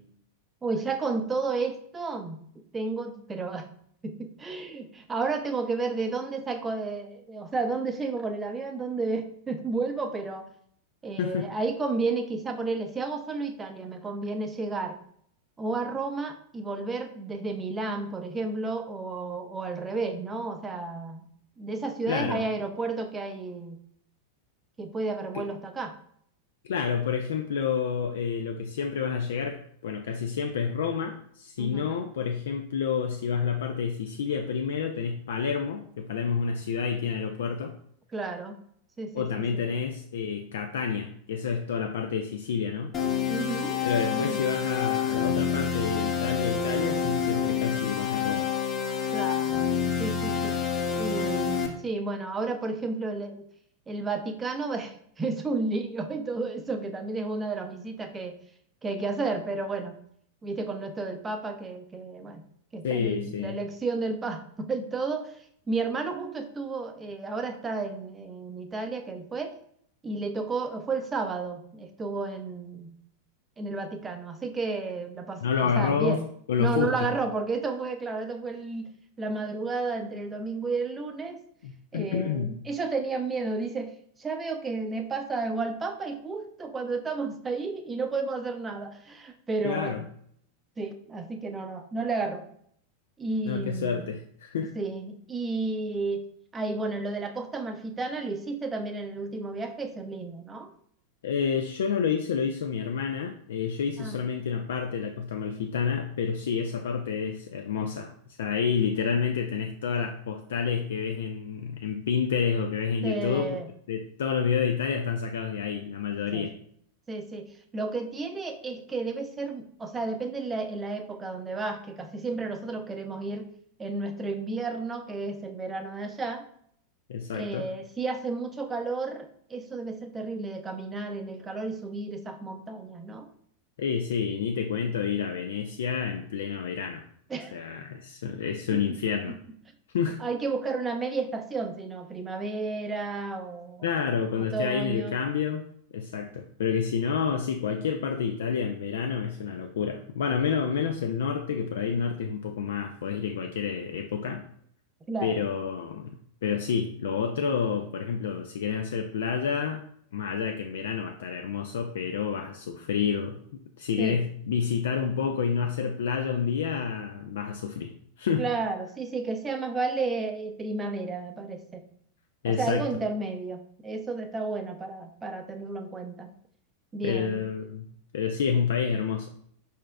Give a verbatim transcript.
Pues ya con todo esto tengo, pero ahora tengo que ver de dónde saco, de- o sea, dónde llego con el avión, dónde vuelvo, pero eh, ahí conviene quizá ponerle, si hago solo Italia, me conviene llegar o a Roma y volver desde Milán, por ejemplo, o, o al revés, ¿no? O sea, de esas ciudades hay Claro, aeropuertos que hay, que puede haber vuelo hasta acá. claro, por ejemplo, eh, lo que siempre vas a llegar, bueno, casi siempre es Roma. Si Ujú. no, por ejemplo, si vas a la parte de Sicilia primero, tenés Palermo, que Palermo es una ciudad y tiene aeropuerto. Claro, sí, sí, O sí, también sí. tenés eh, Catania, que eso es toda la parte de Sicilia, ¿no? Ujú. Pero después si vas a, a la otra parte de Italia, Italia, sí, siempre casi vas a Roma. Claro, sí, sí, sí. Eh, sí, bueno, ahora por ejemplo el, el Vaticano es un lío y todo eso, que también es una de las visitas que, que hay que hacer, pero bueno, viste con esto del Papa, que, que, bueno, que está Sí, el- la sí. elección del Papa y todo. Mi hermano justo estuvo, eh, ahora está en, en Italia, que él fue, y le tocó, fue el sábado, estuvo en, en el Vaticano, así que la pasó, No lo o sea, bien. agarró con lo No, no lo justo. agarró, porque esto fue, claro, esto fue el- la madrugada entre el domingo y el lunes. Eh, ellos tenían miedo, dice, ya veo que le pasa algo al Papa y justo cuando estamos ahí y no podemos hacer nada. Pero bueno, Claro. sí, así que no, no, no le agarró. No, Y qué mm, suerte. sí, y ahí, bueno, lo de la Costa Amalfitana lo hiciste también en el último viaje, eso es lindo, ¿no? Eh, yo no lo hice, lo hizo mi hermana. Eh, yo hice Ah, solamente una parte de la Costa Amalfitana, pero sí, esa parte es hermosa. O sea, ahí literalmente tenés todas las postales que ves en, en Pinterest o que ves en YouTube. sí. De todos los videos de Italia están sacados de ahí, la mayoría. Sí, sí, sí. Lo que tiene es que debe ser, o sea, depende en la, en la época donde vas, que casi siempre nosotros queremos ir en nuestro invierno, que es el verano de allá. Exacto. Eh, si hace mucho calor, eso debe ser terrible de caminar en el calor y subir esas montañas, ¿no? Sí, sí, ni te cuento ir a Venecia en pleno verano. O sea, es, es un infierno. Hay que buscar una media estación, si no, primavera o Claro, cuando esté ahí en el otoño. cambio, exacto. Pero que si no, sí, cualquier parte de Italia en verano es una locura. Bueno, menos, menos el norte, que por ahí el norte es un poco más, podés ir en cualquier e- época. Claro. Pero, pero sí, lo otro, por ejemplo, si querés hacer playa, más allá de que en verano va a estar hermoso, pero vas a sufrir. Si Sí. querés visitar un poco y no hacer playa un día, vas a sufrir. Claro, sí, sí, que sea más vale eh, primavera, me parece. O sea, algo Exacto. intermedio. Eso está bueno para, para tenerlo en cuenta. Bien. Pero, pero sí, es un país hermoso.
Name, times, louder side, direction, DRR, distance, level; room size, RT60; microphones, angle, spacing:
voice 1, 0.6-2.4 2.7-3.7 4.0-10.4 11.0-15.0 15.6-21.2 21.6-23.8 24.8-25.9 31.6-31.9 38.1-38.5 39.0-39.6 43.3-44.4 49.1-49.7 50.0-50.6 51.0-53.4 53.9-58.4 58.8-59.9 60.4-62.4 62.7-69.5 70.0-72.9 73.6-76.3 76.6-78.9 79.2-81.4 81.9-83.9 84.2-90.0 90.8-92.4 93.2-94.0 94.7-96.2 96.5-100.7 104.0-104.2 113.0-113.7 116.3-116.5 117.1-123.5 123.8-126.5 127.3-133.3 137.3-137.6 138.7-138.8 139.3-139.4 140.2-143.9 144.4-145.2 155.1-155.5 164.0-164.2 168.4-171.8 172.5-176.3 176.9-177.4, right 3 dB, 15° right, 6 dB, 0.5 m, -32 dB
voice 2, 11.2-11.5 22.1-22.4 25.3-25.4 26.6-37.7 39.1-43.0 43.8-48.5 62.8-63.6 75.4-76.2 76.5-77.1 81.6-82.5 89.6-90.0 93.4-94.7 101.2-108.1 108.4-113.6 113.9-116.5 127.1-127.7 133.8-137.0 137.5-139.4 139.9-140.2 143.8-145.7 145.9-154.4 155.2-156.1 156.4-159.8 160.1-163.4 163.8-168.5 172.4-172.9 177.0-177.9 178.1-179.3, left 6 dB, 60° left, 5 dB, 0.3 m, -29 dB
sound 1, 42.9-51.7, left 7 dB, 30° left, 0.8 m, -28 dB
5.1 x 4.3 x 2.2 m, 0.65 s
figure-of-eight pair, 90°, 0 cm